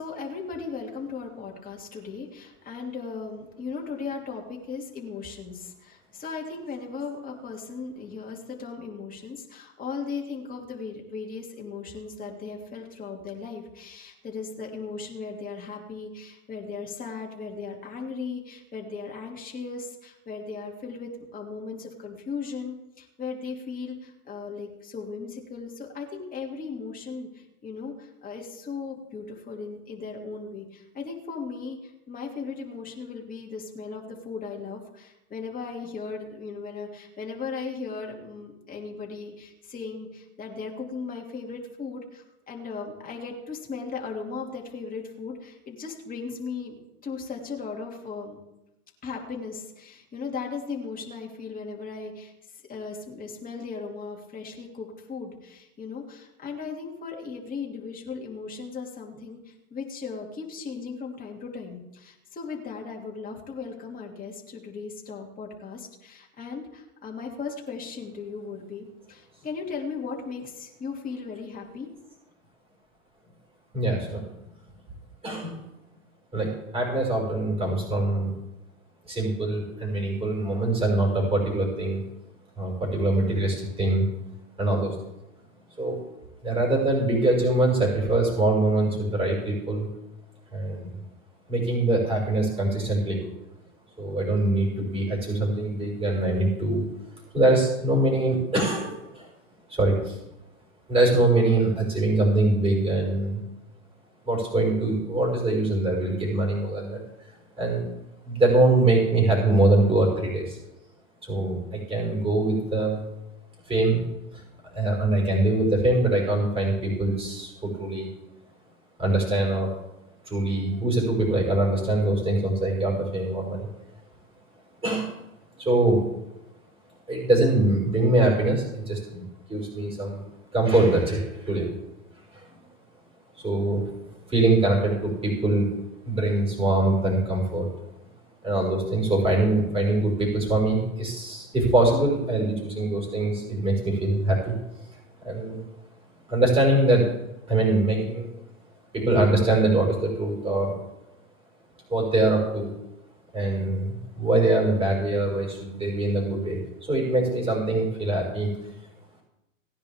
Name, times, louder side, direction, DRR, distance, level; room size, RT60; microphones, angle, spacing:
voice 1, 0.0-48.4 49.0-71.9, left 5 dB, 20° left, -1 dB, 2.8 m, -37 dB
voice 2, 73.7-74.2 75.2-75.6 76.3-78.3 79.1-82.0 82.6-84.1 84.6-85.0 85.8-86.0 86.4-89.9 90.5-90.9 91.5-93.3 94.0-96.8 97.3-99.3 99.7-100.2 100.9-103.4 104.3-107.0 107.6-107.8 108.2-110.6 111.3-113.0 113.7-114.0 114.7-118.1 119.0-119.7 120.3-123.7 124.8-125.1 125.5-126.0 127.1-130.2 130.5-131.7 132.3-132.6 133.4-133.8 134.3-135.7 136.0-137.7 138.4-144.6 145.2-145.7 146.3-147.1 147.5-148.3 148.9-150.8 151.9-152.7 153.3-156.6 156.9-158.5, right 2 dB, 15° right, -1 dB, 5.8 m, -23 dB
18.5 x 10.0 x 3.6 m, 0.92 s
hypercardioid pair, 125°, 42 cm